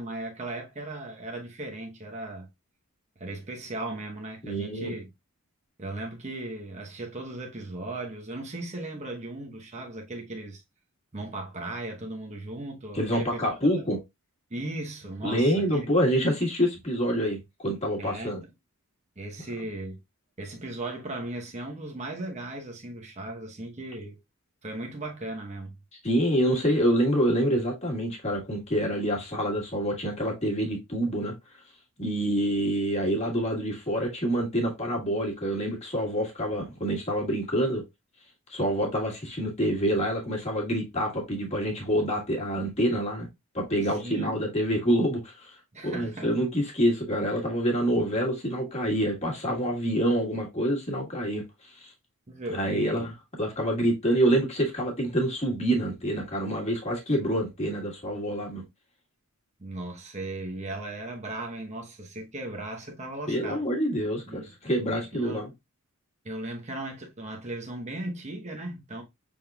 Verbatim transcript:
Mas aquela época era, era diferente, era, era especial mesmo, né? Que a Sim. gente. Eu lembro que assistia todos os episódios. Eu não sei se você lembra de um do Chaves, aquele que eles vão pra praia, todo mundo junto. Que eles vão Aquele pra episódio. Acapulco? Isso, nossa, Lembro, que pô, a gente assistiu esse episódio aí, quando tava é passando. esse esse episódio pra mim assim é um dos mais legais assim do Chaves assim que foi muito bacana mesmo. Sim, eu não sei, eu lembro, eu lembro exatamente, cara, com que era ali a sala da sua avó, tinha aquela T V de tubo, né? E aí lá do lado de fora tinha uma antena parabólica. Eu lembro que sua avó ficava, quando a gente tava brincando, sua avó tava assistindo T V lá, ela começava a gritar pra pedir pra gente rodar a te- a antena lá, né? Pra pegar o sinal Sim, da T V Globo. Pô, isso eu nunca esqueço, cara. Ela tava vendo a novela, o sinal caía. Aí passava um avião, alguma coisa, o sinal caía. viu? Aí E ela, ela ficava gritando e eu lembro que você ficava tentando subir na antena, cara. Uma vez quase quebrou a antena da sua avó lá, meu. nossa, e e ela era brava, hein? Nossa, se quebrar, você tava Pelo lascado. amor de Deus, cara. Se quebrasse E aquilo lá. eu, eu lembro que era uma, te- uma televisão bem antiga, né? Então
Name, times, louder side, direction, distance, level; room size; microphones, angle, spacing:
voice 1, 0.0-2.5 3.2-5.1 5.8-10.6 11.1-13.8 14.5-15.9 18.0-18.3 19.2-20.0 20.4-24.2 24.6-25.8 43.8-44.3 45.7-46.3 52.3-53.1 59.6-63.7 64.3-64.5 64.9-65.5 66.2-69.0, right 2 dB, 30° right, 0.9 m, -37 dB
voice 2, 4.4-4.9 12.9-14.0 15.2-18.4 26.0-31.3 32.0-37.8 38.5-43.3 43.5-45.6 45.8-51.9 52.5-53.1 53.4-58.6 63.3-65.5, equal, 30° left, 1.5 m, -27 dB
6.3 x 3.7 x 2.3 m
head